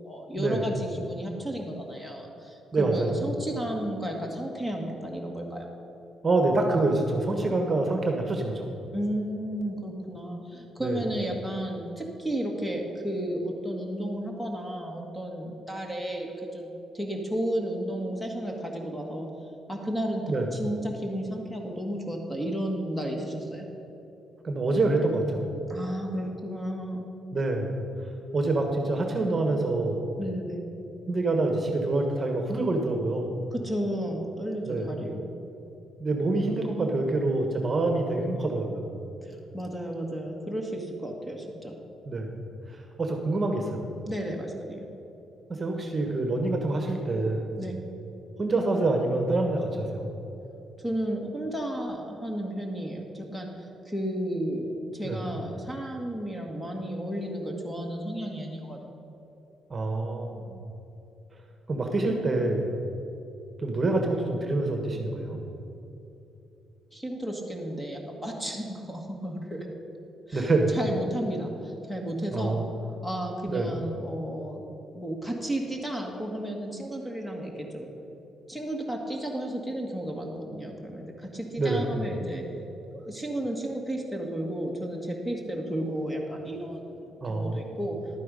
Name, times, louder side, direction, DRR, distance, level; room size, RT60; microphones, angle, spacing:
voice 1, 0.0-5.7 8.9-19.3 19.7-23.7 25.7-27.0 30.2-30.6 33.5-35.3 39.2-41.8 44.1-44.9 47.6-47.8 50.8-58.9 66.9-69.7 70.3-72.6 73.0-74.6 74.9-77.9 78.5-82.4 82.8-88.0, right 1 dB, 5° left, 1 dB, 1.8 m, -33 dB
voice 2, 2.7-3.1 6.2-8.7 10.8-11.0 20.3-20.5 24.4-25.5 27.3-27.7 28.3-30.1 31.1-33.4 34.7-34.9 36.0-38.8 42.0-42.3 43.0-43.9 45.5-47.6 48.4-50.1 55.0-55.2 59.7-60.6 61.7-62.7 63.6-65.4 70.3-70.7 72.3-72.7 73.5-73.7 81.6-81.9 87.2-87.7, right 2 dB, 30° right, 3 dB, 1.4 m, -26 dB
12.0 x 9.2 x 5.3 m, 2.9 s
cardioid pair, 90°, 0 cm